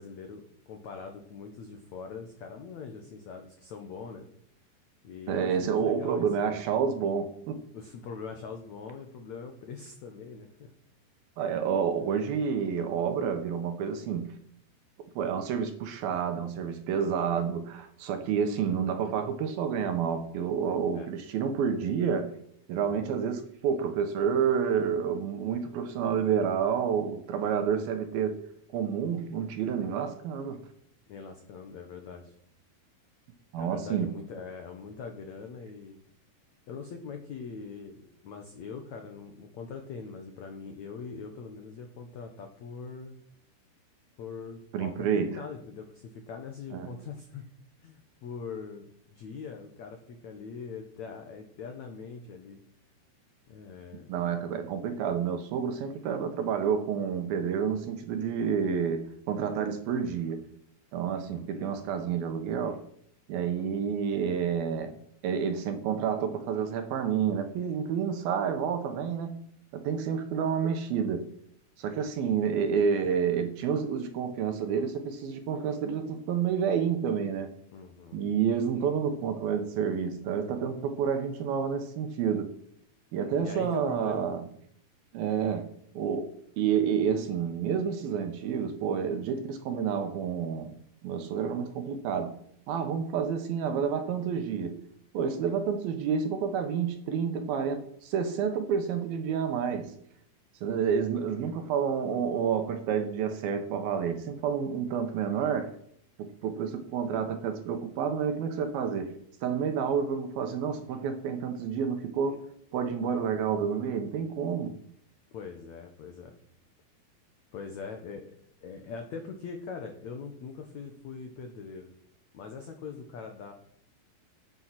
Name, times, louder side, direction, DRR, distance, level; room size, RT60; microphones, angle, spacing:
voice 1, 0.0-4.3 5.0-6.6 7.7-10.7 20.9-21.1 22.8-23.1 31.1-32.4 33.6-36.0 36.7-43.2 44.2-47.4 47.8-52.6 53.5-54.1 61.1-61.5 63.4-63.8 77.7-78.2 83.4-84.3 115.3-116.3 117.5-118.3 118.6-121.9 122.3-123.5, left 5 dB, 80° left, 5 dB, 1.6 m, -42 dB
voice 2, 5.3-7.6 11.4-14.3 15.2-22.3 22.7-28.4 28.7-30.6 33.5-34.2 44.7-45.4 46.7-46.9 54.1-60.4 60.9-62.8 63.3-65.0 65.2-69.4 69.7-71.3 71.8-77.5 78.1-82.6 83.1-84.5 85.1-90.7 91.0-92.4 92.7-94.8 95.1-100.0 100.6-105.7 106.2-112.4 112.7-114.8, right 7 dB, 70° right, 7 dB, 2.6 m, -29 dB
15.5 x 7.1 x 5.9 m, 0.68 s
omnidirectional pair, 5.0 m